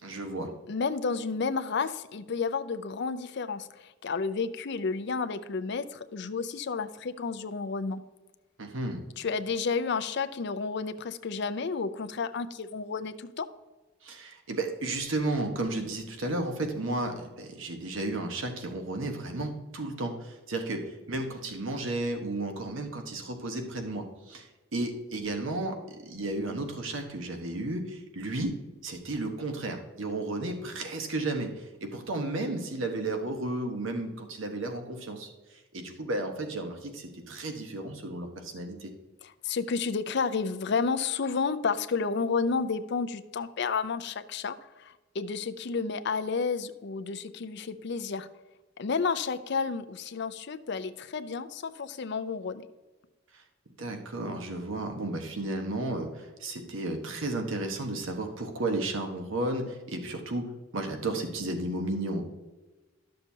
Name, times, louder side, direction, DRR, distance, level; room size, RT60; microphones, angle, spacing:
voice 1, 0.0-0.5 8.6-9.0 14.0-28.5 28.8-38.9 53.8-60.5 60.7-62.2, right 2 dB, 85° right, 5 dB, 1.1 m, -33 dB
voice 2, 0.7-3.7 4.0-8.0 9.2-13.5 39.4-48.3 48.8-52.7, left 5 dB, 60° left, 10 dB, 0.5 m, -31 dB
12.0 x 6.6 x 2.8 m, 1.2 s
head